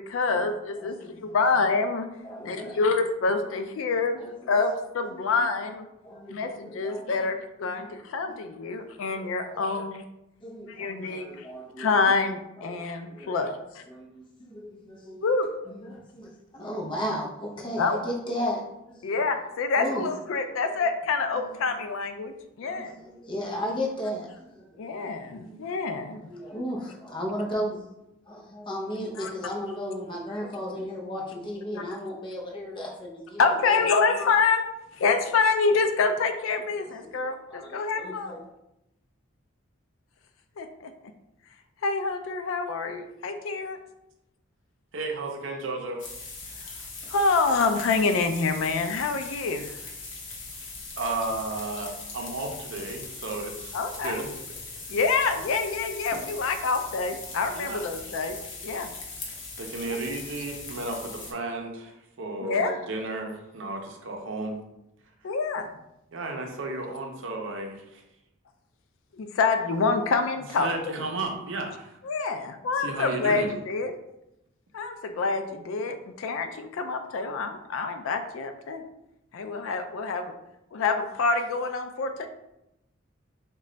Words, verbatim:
Because this is rhyme, and you're supposed to hear of sublime messages that are going to come to you in your own unique time and place. Woo. Oh wow. Okay, I Oh, get that. yeah. See, that's a little Ooh. crypt. That's that kind of old timey language. Yeah, Yeah, I get that. yeah, yeah. Oof. I wanna go on mute because I'm gonna go. My grandpa's in here watching T V and I won't be able to hear nothing. And you know, Okay, well that's fine. That's fine. You just go take care of business, girl. Just go have fun. Hey Hunter, how are you? Hey Terrence. Hey, how's it going, Jojo? Oh, I'm hanging in here, man. How are you? Uh, I'm off today, so it's Okay. good. Yeah, yeah, yeah, yeah. We like off days. I remember those days. Yeah. Taking it easy, met up with a friend for Yeah. dinner. Now I just got home. Yeah. Yeah, and I saw you on, so I You decided you want to come in and talk decided to to me. come up. Yeah, Yeah. Well, see I'm how so you're glad you doing. did. I'm so glad you did. And Terrence, you can come up too. I'm, I'll invite you up too. Hey, we'll have we'll have we'll have a party going on for two.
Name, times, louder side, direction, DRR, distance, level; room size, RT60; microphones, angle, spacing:
voice 1, 0.0-2.1 2.4-5.8 6.3-10.0 10.7-11.5 11.8-13.8 15.2-15.5 17.8-18.0 19.0-22.9 24.8-26.2 29.2-29.3 31.8-31.9 33.4-34.6 34.9-38.3 40.6-40.9 41.8-43.8 47.1-49.8 53.7-54.2 54.9-58.4 58.6-58.9 62.4-62.8 65.2-65.7 69.1-71.1 72.0-73.9 74.7-78.8 79.3-80.3 80.7-82.3, left 4 dB, 80° left, 7 dB, 0.4 m, -27 dB
voice 2, 0.8-1.4 2.2-2.8 4.2-4.6 5.1-5.3 6.0-7.1 7.7-7.9 8.6-9.8 10.4-11.9 12.6-13.6 13.9-15.2 15.7-19.3 19.8-20.0 21.3-21.5 22.6-25.6 25.9-27.8 28.3-34.2 36.8-38.4, equal, 25° left, -2 dB, 0.6 m, -36 dB
voice 3, 44.9-46.1 51.0-53.8 54.0-54.3 57.6-58.2 59.6-64.6 66.1-68.0 70.6-72.0 72.8-73.6, right 2 dB, 70° right, 3 dB, 0.6 m, -33 dB
sound 1, 46.0-61.3, left 3 dB, 65° left, 0.8 m, -40 dB
3.1 x 2.2 x 3.8 m, 0.88 s
head